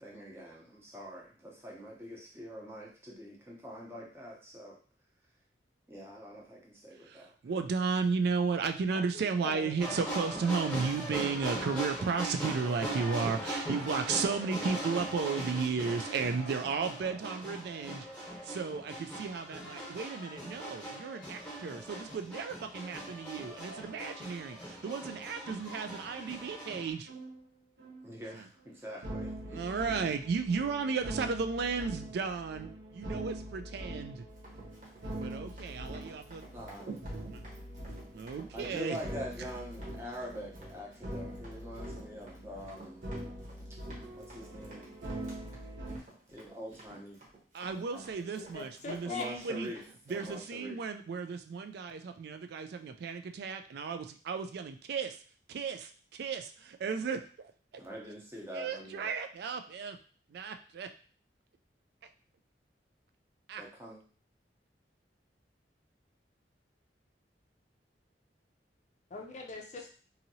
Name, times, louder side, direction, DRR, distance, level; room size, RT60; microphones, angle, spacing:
voice 1, 0.0-4.8 5.9-7.3 28.0-29.6 36.5-36.9 38.5-43.0 44.1-45.0 46.3-47.2 47.9-48.0 49.0-49.8 50.1-50.8 57.8-59.1 63.6-64.0, equal, 15° right, -3 dB, 0.8 m, -44 dB
voice 2, 7.0-27.1 28.3-28.4 29.4-34.3 35.2-36.4 37.3-37.4 38.1-39.0 47.5-49.7 50.1-55.2 55.5-57.5 58.5-60.0 60.3-60.9 63.5-63.6, right 5 dB, 60° right, 7 dB, 0.3 m, -34 dB
voice 3, 9.1-9.7 48.4-49.3 69.1-69.9, left 4 dB, 40° left, 1 dB, 0.5 m, -41 dB
sound 1, 9.8-26.9, right 1 dB, 5° left, 1.0 m, -40 dB
sound 2, 27.1-27.4 27.8-28.1 29.0-46.0, right 1 dB, 80° right, 0.8 m, -43 dB
Run, 34.3-50.4, right 3 dB, 45° right, 1.1 m, -53 dB
2.9 x 2.7 x 2.7 m, 0.41 s
head